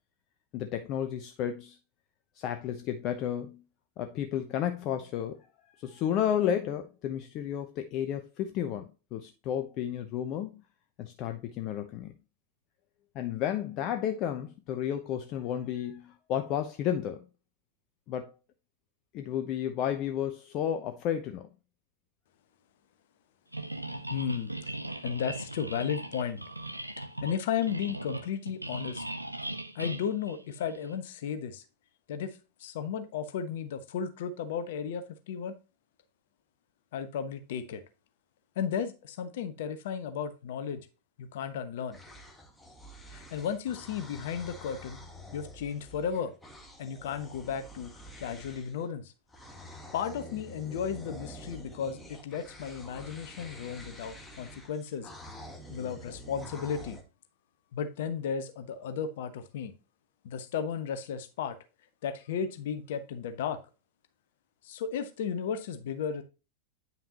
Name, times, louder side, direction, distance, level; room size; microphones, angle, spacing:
voice 1, 0.5-1.8 2.4-3.6 4.0-5.5 5.7-10.6 11.0-12.1 13.1-17.2 18.1-18.3 19.1-21.5, left 10 dB, 40° left, 0.7 m, -32 dB
sound 1, 23.5-31.0, right 1 dB, 85° right, 0.6 m, -39 dB
voice 2, 24.1-24.7 25.0-26.4 27.2-29.0 29.7-31.6 32.1-32.3 32.6-35.5 36.9-37.8 38.6-40.8 41.2-42.0 43.1-45.0 45.3-46.3 46.8-47.9 48.2-49.1 49.9-55.1 55.7-57.0 57.7-59.7 60.2-61.6 62.0-63.6 64.6-66.2, left 7 dB, 55° left, 1.1 m, -34 dB
sound 2, 41.9-48.9 49.3-57.0, equal, 10° left, 1.7 m, -48 dB
9.3 x 5.7 x 2.9 m
figure-of-eight pair, 90°, 0 cm